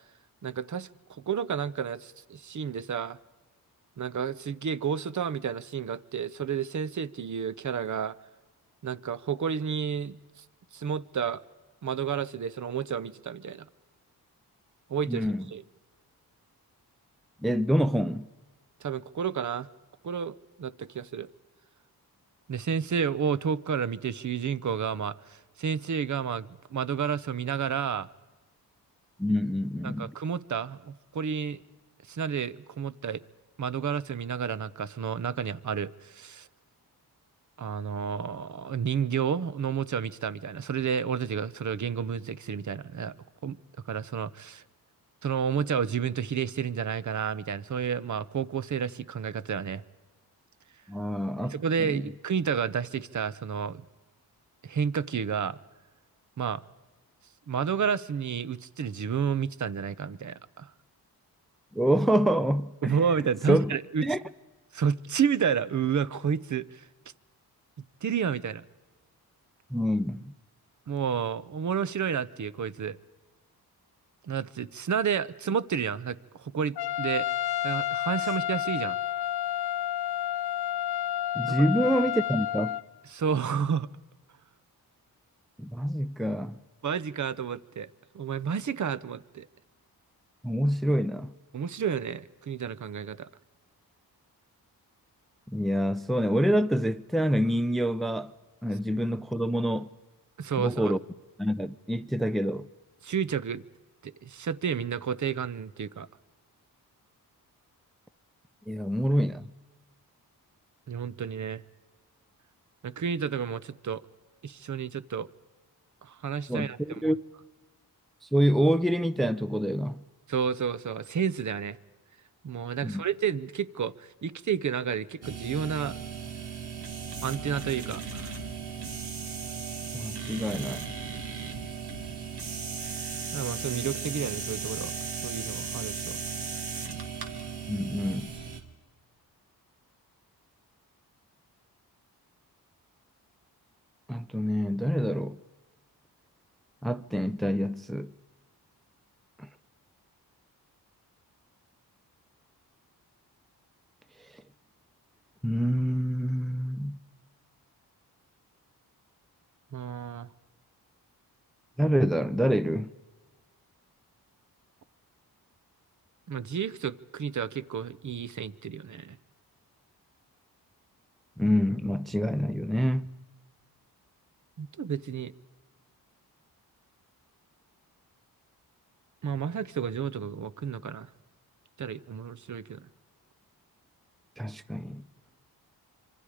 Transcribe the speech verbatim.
なんか確か、心かなんかのやつシーンでさ、なんかすっげえゴーストタワーみたいなシーンがあって、それで先生っていうキャラが、なんか埃に積もった窓ガラスでそのおもちゃを見てたみたいな。覚えてるそのシうん。ーン。え、どの本？多分心かな心だった気がする。で、先生を遠くから見て主人公が、まあ、先生が、まあ、窓ガラスを見ながら、うんうんなんか曇った、埃、砂でこもった窓ガラスを見ながら、なんかその中にある、あのー人形のおもちゃを見てたみたいな。それで俺たちがそれを言語分析するみたいな。いやこだからその、そのおもちゃを自分と比例してるんじゃないかな、みたいな。そういう、まあ、高校生らしい考え方だね。うん。ああ、あそこったで、ね。国田が出してきた、その、変化球が、まあ、窓ガラスに映ってる自分を見てたんじゃないか、みたいな。おお、うわ、みたいな。確かに、そっちうち、ね。そっちみたいな。うわ、こいつ、き言ってるやん、みたいな。うん。もう、面白いなっていう、こいつ。だって砂で積もってるやん。だほこりで。だから反射もしやすいじゃん。だ自か分を見てたのか。らそう。マジか。マジかと思って。お前マジかと思って。面白いな。面白いよね。国田の考え方。いやー、そうね。俺だったら絶対なんか人形が、なんか自分の子供の心をそうそう。なんか言ってたけど、執着ってしちゃってるよ。みんな固定観念っていうか。いや、おもろいな。いや本当にね。国田とかもちょっと一緒にちょっと話しそう、たいなって思う。そういう、そういう大喜利みたいなとこだよな。そうそうそう。センスだよね。もう、だからそうん。れって結構生きていく中で結構重要なアンテナというか、間違いない。まあまあ、そう魅力的だよね、そういうところは。そういうのある人。うんうん。あとね、誰だろう。会ってみたいやつ。うーん。まあ、誰だろう、誰いる？まあ、ジーエフ と国田は結構いい線いってるよね。うん、間違いないよね。本当は別に、まあ、まさきとかジョーとかが来んのかな。来たら面白いけどね。確かに。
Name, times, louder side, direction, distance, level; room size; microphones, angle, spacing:
voice 1, 0.4-0.9 1.3-3.2 4.0-8.2 8.8-10.2 10.7-11.4 11.8-13.7 14.9-15.6 18.8-19.7 20.0-21.3 22.5-28.1 29.8-31.6 32.1-33.2 33.6-36.5 37.6-43.2 43.4-43.6 43.9-44.6 45.2-49.8 51.4-53.9 54.6-55.6 56.4-56.6 57.5-60.7 62.8-64.0 64.7-66.8 68.0-68.6 70.9-73.0 74.2-77.3 77.6-79.0 81.5-81.6 83.1-83.9 86.8-87.9 88.1-89.5 91.5-93.3 100.4-100.9 103.0-103.6 104.0-106.1 110.9-111.6 112.8-114.0 114.4-115.3 116.0-117.1 120.3-121.8 122.4-126.0 127.2-128.4 133.3-134.9 135.2-136.2 159.7-160.3 166.3-169.2 174.6-175.3 179.2-181.1 181.8-182.9, right 7 dB, 50° right, 0.8 m, -31 dB
voice 2, 15.1-15.4 17.4-18.3 29.2-30.1 50.9-52.1 61.7-63.0 63.5-63.7 64.0-64.2 69.7-70.3 81.3-82.8 85.6-86.6 90.4-91.3 95.5-98.3 98.6-99.9 100.6-101.0 101.4-102.7 108.7-109.5 116.5-117.2 118.3-120.0 122.8-123.0 129.9-130.8 137.7-138.3 144.1-145.4 146.8-148.1 155.4-157.0 161.8-162.9 171.4-173.1 184.4-185.0, equal, ahead, 0.6 m, -26 dB
Trumpet, 76.8-82.8, left 13 dB, 75° left, 0.6 m, -30 dB
Old crashed hard drive, 125.2-138.6, right 6 dB, 80° right, 2.1 m, -36 dB
26.0 x 24.5 x 4.9 m
cardioid pair, 75°, 39 cm